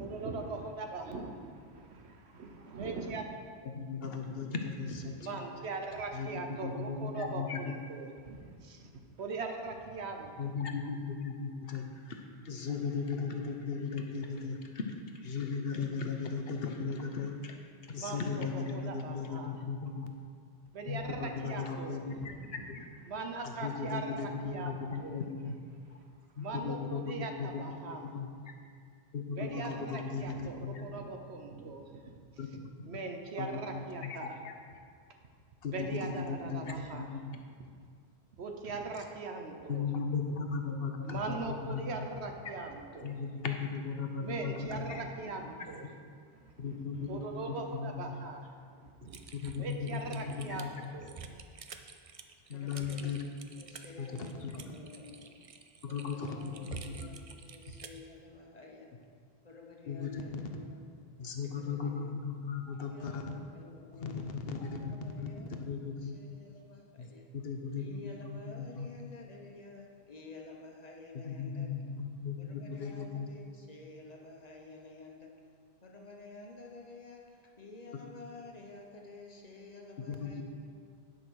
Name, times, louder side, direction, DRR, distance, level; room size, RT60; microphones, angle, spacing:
voice 1, 0.0-1.4 1.7-3.3 5.2-8.8 9.2-10.3 18.0-19.5 20.7-22.5 23.1-25.2 26.4-28.0 29.4-32.2 32.8-34.3 35.7-37.1 38.4-39.8 41.1-43.1 44.2-45.8 47.1-48.4 49.0-49.2 49.6-51.4, right 3 dB, 85° right, 4 dB, 1.2 m, -40 dB
voice 2, 3.6-5.4 6.1-7.7 10.4-20.1 20.9-22.9 23.4-25.5 26.4-28.5 29.1-30.9 32.4-32.5 33.4-34.6 35.6-37.4 39.7-42.1 42.4-42.5 43.0-45.0 46.6-48.2 49.3-50.9 52.5-53.2 54.0-54.6 55.8-57.1 59.9-60.6 61.2-63.4 64.0-66.2 67.0-67.1 67.3-68.9 71.1-73.3 80.0-80.4, left 5 dB, 65° left, 4 dB, 1.1 m, -37 dB
Typing, 49.1-58.0, right 6 dB, 45° right, 0.5 m, -49 dB
voice 3, 52.5-53.1 53.5-55.3 55.9-58.9 59.4-60.8 61.1-61.3 61.6-62.1 62.7-64.3 64.8-67.3 67.8-71.9 72.4-75.3 75.8-80.4, left 3 dB, 40° left, 0 dB, 1.2 m, -51 dB
10.0 x 5.3 x 6.3 m, 2.2 s
omnidirectional pair, 1.1 m